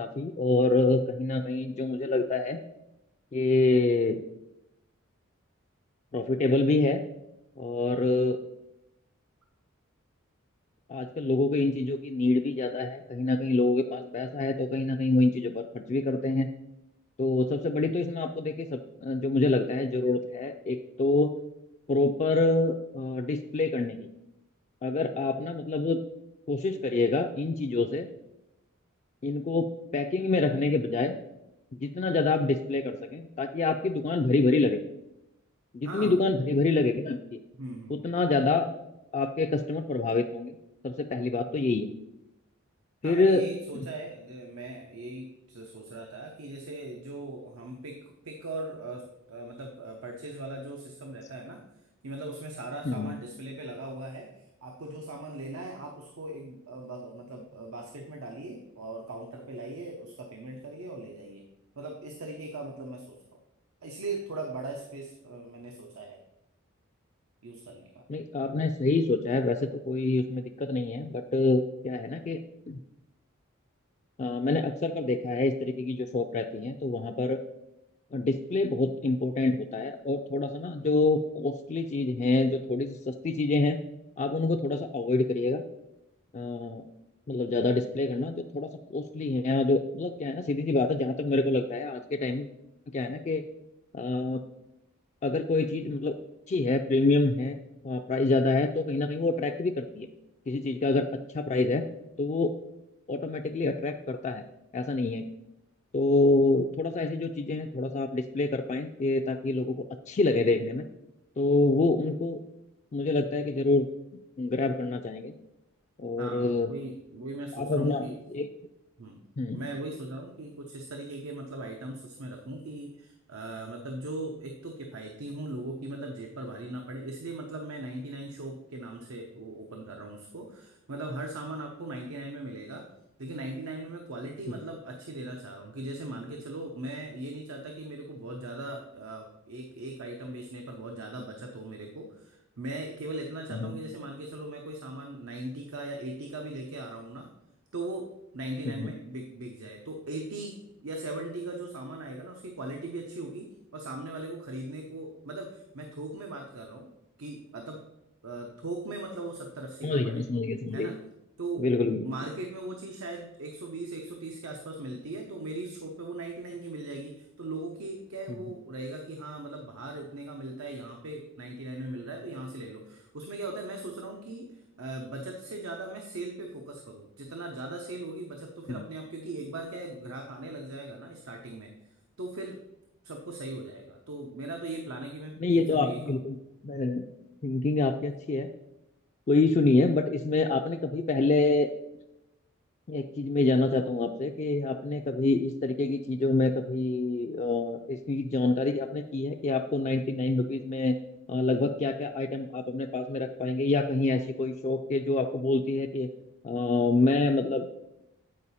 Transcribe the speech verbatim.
काफ़ी। और कहीं ना कहीं जो मुझे लगता है कि प्रॉफिटेबल भी है। और आजकल लोगों को इन चीज़ों की नीड भी ज़्यादा है, कहीं ना कहीं लोगों के पास पैसा है तो कहीं ना कहीं वो इन चीज़ों पर खर्च भी करते हैं। तो सबसे बड़ी तो इसमें आपको देखिए सब जो मुझे लगता है ज़रूरत है, एक तो प्रॉपर डिस्प्ले करने की। अगर आप ना मतलब कोशिश करिएगा इन चीज़ों से इनको पैकिंग में रखने के बजाय जितना ज़्यादा आप डिस्प्ले कर सकें, ताकि आपकी दुकान भरी भरी लगे। जितनी हाँ। दुकान भरी भरी लगेगी ना आपकी, हम्म। उतना ज़्यादा आपके कस्टमर प्रभावित होंगे। सबसे पहली बात तो यही है। हाँ, फिर मैंने यही सोचा है। अ, मैं यही सो- सोच रहा था कि जैसे जो हम पिक पिक और अ, अ, मतलब परचेज वाला जो सिस्टम रहता है ना, कि मतलब उसमें सारा हम्म। सामान डिस्प्ले पे लगा हुआ है। आपको जो सामान लेना है आप उसको एक अ, बा, मतलब बास्केट में डालिए और काउंटर पे लाइए, उसका पेमेंट करिए और ले जाइए। मतलब इस तरीके का मतलब मैं सोच रहा हूँ, इसलिए थोड़ा बड़ा स्पेस मैंने सोचा है यूज़ करने का। नहीं, आपने सही सोचा है, वैसे तो कोई उसमें दिक्कत नहीं है, बट क्या है ना कि अ, मैंने अक्सर कर देखा है इस तरीके की जो शॉप रहती हैं, तो वहाँ पर डिस्प्ले बहुत इंपॉर्टेंट होता है। और थोड़ा सा ना जो कॉस्टली चीज़ हैं, जो थोड़ी सी सस्ती चीज़ें हैं, आप उनको थोड़ा सा अवॉइड करिएगा। अ, मतलब ज़्यादा डिस्प्ले करना जो थोड़ा सा कॉस्टली है, या जो मतलब क्या है ना, सीधी सी बात है, जहाँ तक मेरे को लगता है आज के टाइम में क्या है ना कि अ, अगर कोई चीज़ मतलब अच्छी है, प्रीमियम है, प्राइस ज़्यादा है, तो कहीं ना कहीं वो अट्रैक्ट भी करती है। किसी चीज़ का अगर अच्छा प्राइस है तो वो ऑटोमेटिकली अट्रैक्ट करता है, ऐसा नहीं है। तो थोड़ा सा ऐसी जो चीज़ें हैं थोड़ा सा आप डिस्प्ले कर पाएँ कि ताकि लोगों को अच्छी लगे देखने में, तो वो उनको मुझे लगता है कि ज़रूर ग्रैब करना चाहेंगे। और हाँ, वही वही मैं आप सोच रहा हूँ अपना कि एक हम्म हम्म मैं वही सोच रहा हूँ कि कुछ इस तरीके के मतलब आइटम्स उसमें रखूं कि आ, मतलब जो एक तो किफ़ायती हूँ, लोगों की मतलब जेब पर भारी ना पड़े, इसलिए मतलब मैं नाइन्टी नाइन शॉप के नाम से वो ओपन कर रहा हूँ उसको। मतलब हर सामान आपको नाइन्टी नाइन में मिलेगा, लेकिन नाइन्टी नाइन में मैं क्वालिटी हम्म मतलब अच्छी देना चाह रहा हूँ। कि जैसे मान के चलो, मैं ये नहीं चाहता कि मेरे को बहुत ज़्यादा आ, एक एक आइटम बेचने पर बहुत ज़्यादा बचत हो मेरे को। मैं केवल इतना चाहता हूँ हम्म कि जैसे मान के चलो मैं कोई सामान नाइन्टी का या एटी का भी लेके आ रहा हूँ ना, तो वो नाइन्टी नाइन हम्म में बिक बिक जाए। तो एटी या सेवेंटी का जो सामान आएगा ना, उसकी क्वालिटी भी अच्छी होगी और सामने वाले को खरीदने को मतलब, मैं थोक में बात कर रहा हूँ कि मतलब अ, थोक में मतलब वो सत्तर अस्सी का समझ गया, मैं पड़े, समझ गया, समझ है ना। गया। तो बिल्कुल बिल्कुल। मार्केट में वो चीज़ शायद एक सौ बीस एक सौ तीस के आसपास मिलती है, तो मेरी शॉप पे वो नाइन्टी नाइन की मिल जाएगी। तो लोगों की क्या है, हम्म वो रहेगा कि हाँ मतलब बाहर इतने का मिलता है, यहाँ पे नाइन्टी नाइन में मिल रहा है, तो यहाँ से ले लो। उसमें क्या होता है, मैं सोच रहा हूँ कि अ, बचत से ज्यादा मैं सेल पे फोकस करूँ। जितना ज्यादा सेल होगी, बचत तो फिर हम्म अपने आप, क्योंकि एक बार क्या है, ग्राहक आने लग जाएगा ना स्टार्टिंग में, तो फिर सब कुछ सही हो जाएगा। तो मेरा तो ये प्लान है कि मैं नहीं, ये तो फ्यूचर में आपकी यही। बिल्कुल थिंकिंग आपकी अच्छी है, कोई इशू नहीं है। बट इसमें आपने कभी पहले एक चीज मैं जानना चाहता हूँ आपसे कि आपने कभी इस तरीके की चीजों में कभी अ, इसकी जानकारी आपने की है कि आपको नाइन्टी नाइन रुपीज में अ, लगभग क्या क्या आइटम आप अपने पास में रख पाएंगे, या कहीं ऐसी कोई शॉप के जो आपको बोलती है कि अ, मैं मतलब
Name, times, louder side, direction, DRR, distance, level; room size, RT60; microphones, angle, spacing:
voice 1, 0.0-2.6 3.3-4.2 6.1-7.0 7.6-8.4 10.9-16.5 17.2-21.3 21.9-24.1 24.8-26.0 26.5-28.1 29.2-31.2 31.7-34.8 35.7-37.4 37.9-38.7 39.1-40.5 40.8-41.9 43.0-43.5 52.9-53.1 68.1-72.8 74.2-77.4 78.1-83.8 84.2-85.6 86.3-86.8 87.3-92.5 92.9-93.4 93.9-94.5 95.2-96.1 96.5-97.6 97.8-100.1 100.5-101.1 101.3-101.8 102.2-102.5 103.1-104.4 104.7-105.3 105.9-110.8 111.4-112.4 112.9-113.9 114.4-115.3 116.0-116.7 117.5-118.5 119.4-119.6 134.5-134.6 143.5-143.7 148.6-148.9 159.8-160.9 161.6-162.1 168.3-168.4 178.7-178.8 185.4-186.4 186.6-187.0 187.4-188.5 189.3-191.7 192.9-201.0 201.3-206.1 206.4-207.8, left 3 dB, 35° left, 5 dB, 0.3 m, -27 dB
voice 2, 35.8-36.2 37.6-38.0 43.0-51.6 52.0-61.5 61.8-63.4 63.8-66.2 67.4-68.0 116.2-118.2 119.0-119.2 119.5-132.9 133.2-147.3 147.7-148.1 148.3-156.9 157.2-157.8 158.2-160.2 160.7-161.0 161.4-161.7 162.0-181.7 182.2-182.6 183.0-186.0, right 2 dB, 90° right, 3 dB, 0.7 m, -39 dB
8.6 x 4.7 x 4.1 m, 0.88 s
head